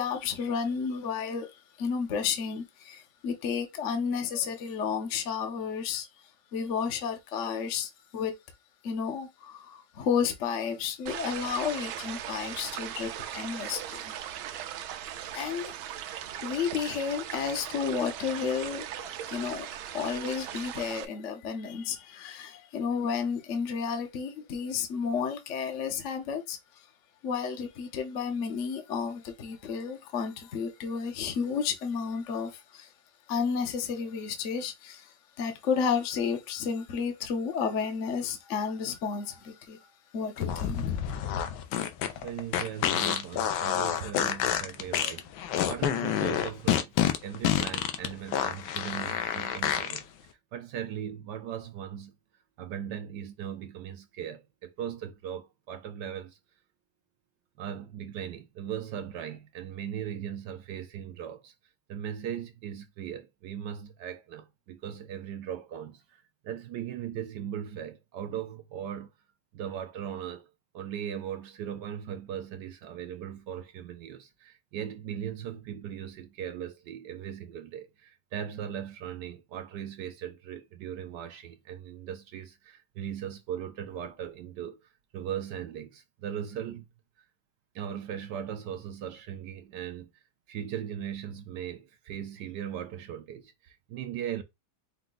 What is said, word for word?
Apps run while you know brushing. We take unnecessary long showers. We wash our cars with you know hose pipes. We allow leaking pipes to drip endlessly, and we behave as though water will you know always be there in the abundance. You know when in reality these small careless habits, while repeated by many of the people, contribute to a huge amount of unnecessary wastage that could have saved simply through awareness and responsibility. What do you think? Uh, yes, Dimple, you are exactly right. Water is the source of life. Every plant, animal, and human being depends on it. But sadly, what was once abundant is now becoming scarce. Across the globe, water levels are declining, rivers are drying, and many regions are facing droughts. The message is clear: we must act now because every drop counts. Let's begin with a simple fact. Out of all the water on earth, only about zero point five percent is available for human use. Yet, billions of people use it carelessly every single day. Taps are left running, water is wasted dur- during washing, and industries releases polluted water into rivers and lakes. The result, our freshwater sources are shrinking, and future generations may face severe water shortage. In India,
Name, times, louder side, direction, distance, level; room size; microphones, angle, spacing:
voice 1, 0.0-6.1 6.5-8.3 8.8-14.2 15.3-15.7 16.4-19.7 19.9-26.9 27.2-32.9 33.3-40.9, left 6 dB, 50° left, 0.9 m, -32 dB
sound 1, 11.1-21.1, right 11 dB, 90° right, 1.5 m, -39 dB
sound 2, 40.4-50.0, left 10 dB, 80° left, 1.5 m, -28 dB
voice 2, 42.2-45.3 45.7-47.0 47.2-52.2 52.6-56.4 57.6-61.5 61.9-69.1 69.5-86.9 87.7-90.1 90.5-94.4, right 9 dB, 70° right, 1.1 m, -38 dB
5.5 x 2.2 x 3.8 m
omnidirectional pair, 2.2 m